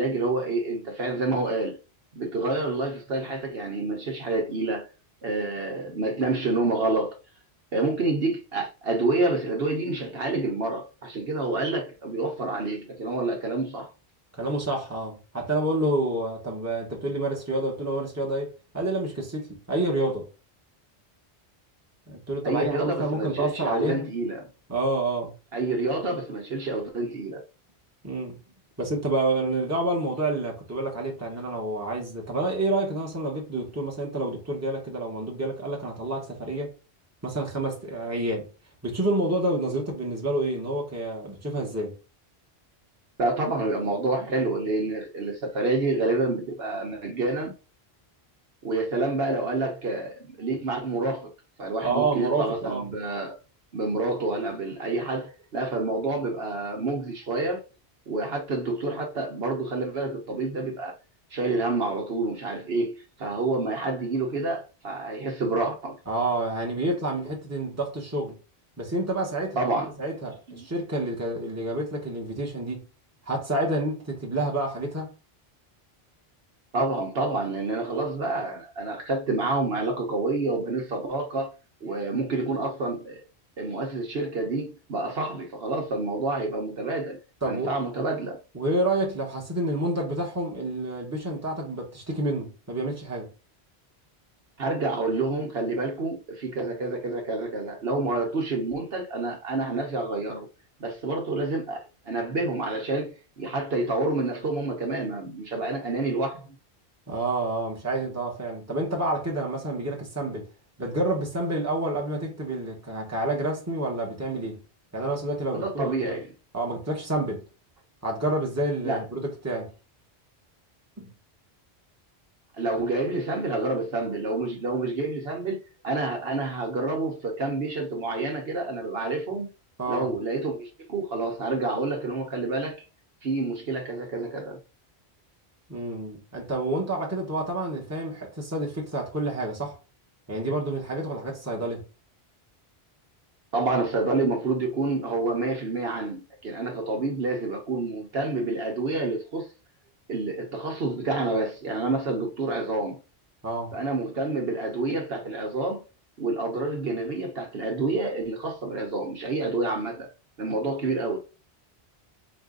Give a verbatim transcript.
لكن هو إيه، أنت فعلًا زي ما هو قال، بتغيّر الlife style حياتك، يعني ما تشيلش حاجة تقيلة، آآ ما تنامش نومة غلط، آآ ممكن يدّيك أ أدوية، بس الأدوية دي مش هتعالج المرض، عشان كده هو قال لك بيوفّر عليك، لكن هو لأ كلامه صح. كلامه صح اه. حتى انا بقول له طب انت بتقول لي مارس رياضه، قلت له مارس رياضه ايه؟ قال لي لا مش قصتي، اي رياضه. قلت له طب أي اي حاجه رياضة مثلا بس ما ممكن تشيلش تاثر أوزان عليها؟ تقيلة، اه اه. أي رياضة بس ما تشيلش أوزان تقيلة. امم. بس انت بقى نرجع بقى للموضوع اللي كنت بقول لك عليه بتاع ان انا لو عايز، طب انا ايه رايك ان انا مثلا لو جبت دكتور، مثلا انت لو دكتور جالك كده، لو مندوب جالك قال لك انا هطلعك سفريه مثلا خمس ايام، بتشوف الموضوع ده نظرتك بالنسبه له ايه؟ ان هو ك... بتشوفها ازاي؟ لأ طبعًا بيبقى الموضوع حلو، لإن السفرية دي غالبًا بتبقى مجانًا، ويا سلام بقى لو قال لك آه، ليك معاك مرافق، فالواحد اه ممكن يطلع مرافق مثلًا ب اه. بمراته والّا بأي حد، لأ فالموضوع بيبقى مُجزي شوية، وحتى الدكتور حتى برضه خلّي بالك الطبيب ده بيبقى شايل الهَم على طول ومش عارف إيه، فهو أمّا حد ييجي له كده فهيحس براحة. اه يعني بيطلع من حته إن ضغط الشغل. بس انت بقى ساعتها، انت طبعًا. ساعتها الشركه اللي جا- اللي جابت لك الانفيتيشن دي هتساعدها ان انت تكتب لها بقى حاجتها؟ طبعًا، طبعًا، لإن أنا خلاص بقى أنا خدت معاهم علاقة قوية وبنيت صداقة، وممكن يكون أصلًا آآ مؤسس الشركة دي بقى صاحبي، فخلاص فالموضوع هيبقى متبادل، طب منفعة و- متبادلة. وايه رايك لو حسيت ان المنتج بتاعهم ال- البيشنت بتاعتك بتشتكي منه ما بيعملش حاجه؟ هارجع أقول لهم خلّي بالكم في كذا، كذا، كذا، كذا، كذا، لو ما غيّرتوش المنتج أنا أنا عن نفسي هاغيّره، بس برضه لازم أ أنبّههم علشان ي حتى يطوّروا من نفسهم هم كمان، ما مش هابقى أنا أناني لوحدي. اه اه مش عايز انت، اه فعلا. طب انت بقى على كده مثلا بيجي لك السامبل، بتجرب بالسامبل الاول قبل ما تكتب ال... ك- كعلاج رسمي، ولا بتعمل ايه؟ يعني انا مثلا دلوقتي لو وده الدكتور الطبيعي. اه ما جبتلكش سامبل، هتجرب ازاي ال- لأ، البرودكت بتاعي؟ لو جايب لي سامبل هاجرّب السامبل، لو مش لو مش جايب لي سامبل أنا ه أنا هاجرّبه في كام patient معيّنة كده أنا بابقى عارفهم، لو اه لقيتهم بيشتكوا خلاص هارجع أقول لك إن هم خلّي بالك في مشكلة كذا، كذا، كذا. امم. انت وانت على كده بتبقى طبعا فاهم حته السايد افكت بتاعت كل حاجه، صح؟ يعني دي برضو من الحاجات ولا حاجات الصيدلي؟ طبعًا الصيدلي المفروض يكون هو مية في المية عني، لكن أنا كطبيب لازم أكون مهتم بالأدوية اللي تخُص ال التخصُّص بتاعي أنا بس، يعني أنا مثلًا دكتور عظام، اه. فأنا مهتم بالأدوية بتاعة العظام والأضرار الجانبية بتاعة الأدوية اللي خاصة بالعظام، مش أي أدوية عامةً، الموضوع كبير أوي.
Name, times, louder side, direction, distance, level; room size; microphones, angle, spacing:
voice 1, 0.0-1.8 2.2-4.9 5.2-7.2 7.7-13.9 22.4-24.5 25.5-27.4 43.2-47.5 48.6-51.3 51.6-53.4 53.7-57.6 58.1-60.9 61.3-66.0 69.6-69.9 70.5-70.7 76.7-81.5 81.8-83.2 83.6-87.2 87.5-88.4 94.6-100.5 100.8-106.4 115.5-116.3 118.8-119.0 122.6-125.6 125.8-129.5 129.9-132.8 133.2-134.6 143.5-149.5 150.1-153.0 153.7-155.8 156.2-160.1 160.4-161.2, right 2 dB, 65° right, 1.2 m, -28 dB
voice 2, 14.4-20.3 22.1-24.1 24.7-25.3 28.0-28.4 28.8-36.7 37.2-38.5 38.8-42.0 51.8-52.9 66.1-68.4 68.8-69.6 70.0-72.9 73.3-75.1 87.4-87.8 88.5-93.3 107.1-110.5 110.8-114.6 114.9-116.2 116.5-117.4 118.0-119.7 121.0-121.1 129.8-130.1 135.7-139.8 140.3-141.8 153.4-153.7, right 2 dB, 15° right, 1.2 m, -28 dB
4.2 x 2.6 x 3.7 m
omnidirectional pair, 1.1 m